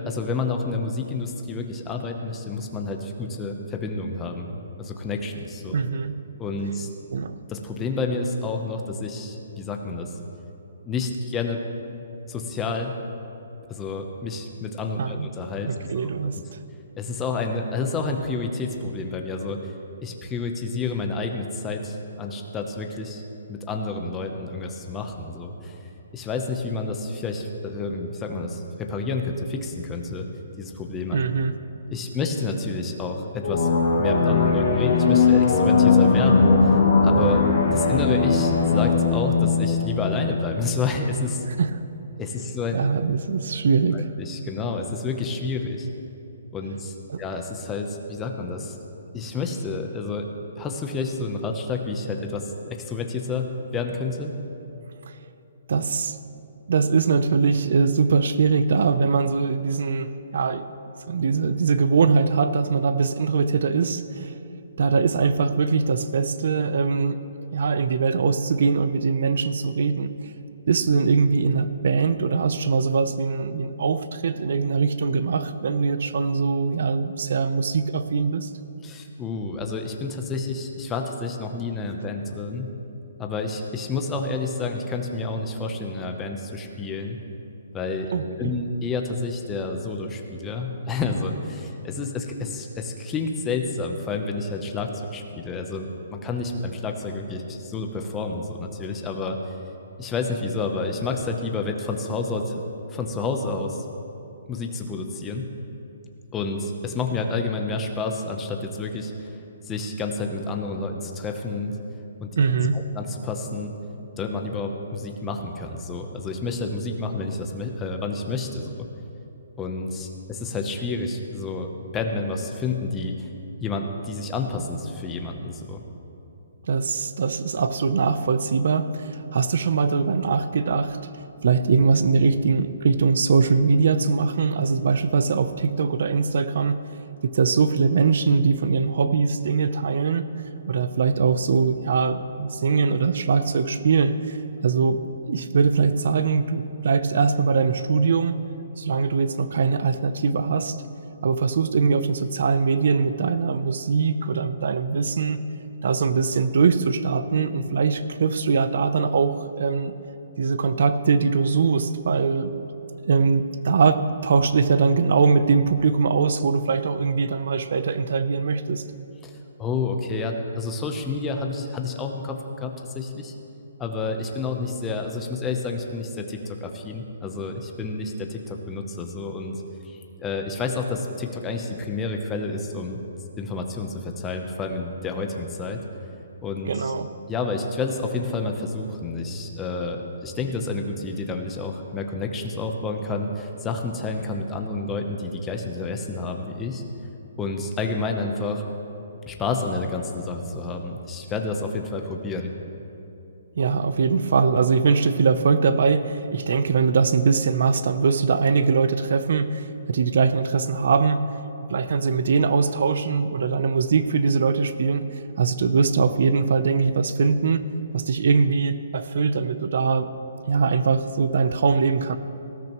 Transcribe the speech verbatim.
Also, wenn man auch in der Musikindustrie wirklich arbeiten möchte, muss man halt gute Verbindungen haben, also Connections so. Mhm. Und Ja. das Problem bei mir ist auch noch, dass ich, wie sagt man das, nicht gerne sozial also, mich mit anderen Leuten Ah, unterhalte so. okay, du Und hast es ist auch eine es ist auch ein Prioritätsproblem bei mir. Also, ich priorisiere meine eigene Zeit, anstatt wirklich mit anderen Leuten irgendwas zu machen so. Ich weiß nicht, wie man das vielleicht, ähm, wie sagt man das, reparieren könnte, fixen könnte, dieses Problem an. Mhm. Ich möchte natürlich auch etwas mehr mit anderen Leuten reden. Ich möchte extrovertierter werden, aber das innere Ich sagt auch, dass ich lieber alleine bleiben soll. Es ist es ist so ein Ja, das ist schwierig. ich genau, es ist wirklich schwierig. Und ja, es ist halt, wie sagt man das? Ich möchte also, hast du vielleicht so 'n Ratschlag, wie ich halt etwas extrovertierter werden könnte? Das das ist natürlich, äh, super schwierig da, wenn man so diesen ja, so diese diese Gewohnheit hat, dass man da 'n bisschen introvertierter ist. Da da ist einfach wirklich das Beste, ähm, ja, in die Welt rauszugehen und mit den Menschen zu reden. Bist du denn irgendwie in 'ner Band oder hast schon mal so was wie 'n wie 'n Auftritt in irgend 'ner Richtung gemacht, wenn du jetzt schon so, ja, sehr musikaffin bist? Uh, also, ich bin tatsächlich ich war tatsächlich noch nie in einer Band drin, aber ich ich muss auch ehrlich sagen, ich könnte mir auch nicht vorstellen, in einer Band zu spielen, weil ich Okay. bin eher tatsächlich der Solospieler. Also, es ist es es es klingt seltsam, vor allem, wenn ich halt Schlagzeug spiele. Also, man kann nicht mit einem Schlagzeug wirklich solo performen so natürlich, aber ich weiß nicht wieso, aber ich mag's halt lieber, wenn von zu Hause aus von zu Hause aus Musik zu produzieren. Und es macht mir halt allgemein mehr Spaß, anstatt jetzt wirklich sich ganze Zeit mit anderen Leuten zu treffen und die Zeiten Mhm. anzupassen, damit man überhaupt Musik machen kann so. Also, ich möchte halt Musik machen, wenn ich das mö äh, wann ich möchte so. Und es ist halt schwierig, so Bandmembers zu finden, die jemand die sich anpassen für jemanden so. Das das ist absolut nachvollziehbar. Hast du schon mal darüber nachgedacht, vielleicht irgendwas in die Richting Richtung Social Media zu machen? Also, beispielsweise auf TikTok oder Instagram gibt's ja so viele Menschen, die von ihren Hobbys Dinge teilen oder vielleicht auch so, ja, singen oder Schlagzeug spielen. Also, ich würde vielleicht sagen, du bleibst erst mal bei deinem Studium, solange du jetzt noch keine Alternative hast, aber versuchst irgendwie auf den sozialen Medien mit deiner Musik oder mit deinem Wissen da so 'n bisschen durchzustarten und vielleicht knüpfst du ja da dann auch, ähm, diese Kontakte, die du suchst, weil, ähm, da tauschst du dich ja dann genau mit dem Publikum aus, wo du vielleicht auch irgendwie dann mal später interagieren möchtest. Oh, okay, ja. Also, Social Media habe ich hatte ich auch im Kopf gehabt tatsächlich, aber ich bin auch nicht sehr also, ich muss ehrlich sagen, ich bin nicht sehr TikTok-affin. Also, ich bin nicht der TikTok-Benutzer so und, äh, ich weiß auch, dass TikTok eigentlich die primäre Quelle ist, um Informationen zu verteilen, vor allem in der heutigen Zeit. Und Genau. ja, aber ich ich werde es auf jeden Fall mal versuchen. Ich äh, ich denke, das ist eine gute Idee, damit ich auch mehr Connections aufbauen kann, Sachen teilen kann mit anderen Leuten, die die gleichen Interessen haben wie ich und allgemein einfach Spaß an der ganzen Sache zu haben. Ich werde das auf jeden Fall probieren. Ja, auf jeden Fall. Also, ich wünsche dir viel Erfolg dabei. Ich denke, wenn du das 'n bisschen machst, dann wirst du da einige Leute treffen, die die gleichen Interessen haben. Vielleicht kannst du dich mit denen austauschen oder deine Musik für diese Leute spielen. Also, du wirst da auf jeden Fall, denke ich, was finden, was dich irgendwie erfüllt, damit du da, ja, einfach so deinen Traum leben kann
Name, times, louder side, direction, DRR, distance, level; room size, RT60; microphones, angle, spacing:
voice 1, 0.0-4.5 4.8-5.8 6.4-6.9 7.5-10.1 10.8-11.6 12.3-12.9 13.7-16.4 17.0-19.7 20.0-23.2 23.5-25.8 26.1-30.3 30.6-31.2 31.9-33.7 34.0-37.4 37.7-41.4 42.2-42.8 43.9-45.9 46.5-48.7 49.1-50.3 50.6-54.3 78.8-82.7 83.2-87.2 87.7-88.1 88.4-99.4 100.0-102.6 102.9-103.8 104.5-105.5 106.3-109.3 109.6-111.8 112.2-112.3 112.7-113.7 114.2-118.7 119.6-123.3 123.6-125.8 169.2-169.3 169.6-173.3 173.8-183.0 183.4-185.8 186.4-186.9 187.3-196.8 197.4-198.7 199.3-202.5, left 3 dB, 10° left, 3 dB, 0.8 m, -29 dB
voice 2, 5.7-6.1 7.1-7.4 15.0-15.3 15.7-16.4 31.1-31.6 41.6-41.7 42.7-44.1 47.1-47.2 55.7-56.2 56.7-60.7 61.1-64.3 64.8-67.2 67.5-70.1 70.7-78.5 88.1-88.5 112.4-112.7 126.7-131.0 131.4-136.8 137.2-140.3 140.7-145.0 145.3-148.4 148.8-150.8 151.2-155.4 155.8-159.9 160.4-162.5 163.1-168.8 186.7-187.1 203.5-211.2 211.7-215.1 215.4-217.7 217.9-220.1 220.5-222.2, right 5 dB, 60° right, 13 dB, 0.6 m, -21 dB
sound 1, 33.4-40.8, left 4 dB, 45° left, 2.5 m, -19 dB
18.5 x 14.0 x 3.1 m, 3.0 s
hypercardioid pair, 170°, 0 cm